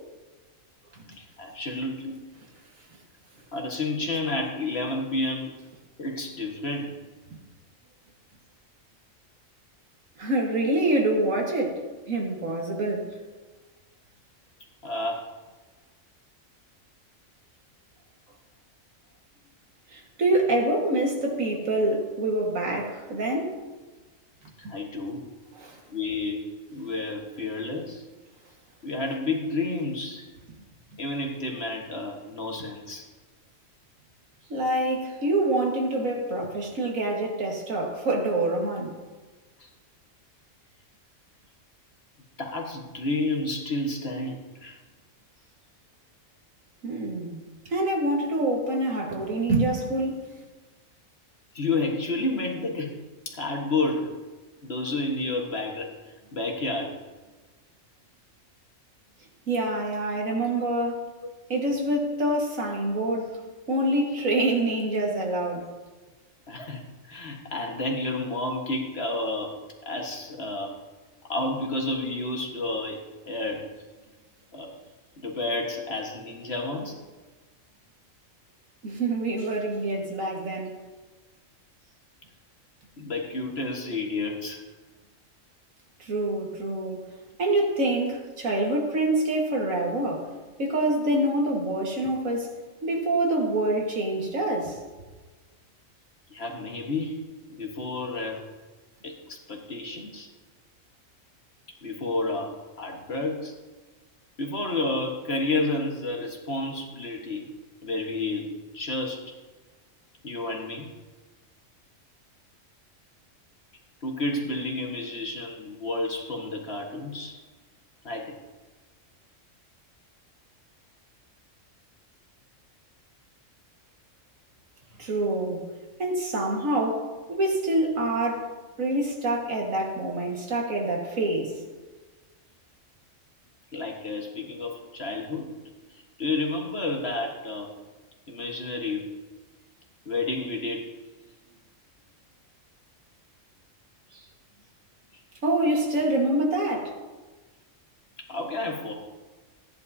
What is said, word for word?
Absolutely. Uh, the Shinchan at eleven p m. It's different. Really, you do watch it? Impossible. Uh, Do you ever miss the people we were back then? I do. We were fearless. We had big dreams, even if they made uh, no sense. Like you wanting to be a professional gadget tester for Doraemon. That's dreams still stand. Hmm. And I wanted to open a Hattori Ninja school. You actually made the cardboard dozo in your back, backyard. Yeah, yeah, I remember. It is with the signboard, only trained ninjas allowed. And then your mom kicked uh, us uh, out because of we used uh, uh, uh, the birds as ninja ones. We were idiots back then. The cutest idiots. True, true. And you think childhood friends stay forever because they know the version of us before the world changed us. Yeah, maybe before uh, expectations, before uh, heartbreaks, before uh, careers and uh, responsibility, where we just you and me, two kids building a musician worlds from the cartoons. I think. True. And somehow we still are really stuck at that moment, stuck at that phase. Like uh, speaking of childhood, do you remember that uh, imaginary wedding we did? Oh, you still remember that? How can I for-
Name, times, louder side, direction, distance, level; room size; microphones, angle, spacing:
voice 1, 1.1-2.2 3.5-5.6 6.0-7.0 14.8-15.3 24.6-25.2 25.9-26.4 26.7-28.1 28.8-30.3 31.0-33.1 39.6-39.7 42.4-44.8 51.5-52.9 53.2-54.2 54.6-55.9 56.3-57.0 66.5-69.6 69.8-70.8 71.3-73.7 74.5-74.7 75.2-77.0 83.0-84.6 96.3-98.4 99.0-100.3 101.8-103.5 104.4-107.5 107.8-109.3 110.2-110.9 114.0-117.4 118.0-118.4 133.7-135.5 135.9-137.7 138.3-139.1 140.0-140.9 145.1-145.2 148.2-148.9, left 2 dB, 50° left, 1.8 m, -30 dB
voice 2, 10.2-13.1 19.9-23.6 24.6-24.7 25.6-25.8 34.5-39.0 46.8-47.4 47.7-50.2 59.5-61.1 61.5-63.4 63.7-65.7 78.8-80.8 86.0-87.1 87.4-90.3 90.6-92.5 92.8-94.8 125.0-125.7 126.0-131.6 144.1-144.2 145.4-147.0, right 1 dB, 90° right, 2.1 m, -26 dB
15.0 x 10.0 x 2.8 m
omnidirectional pair, 1.4 m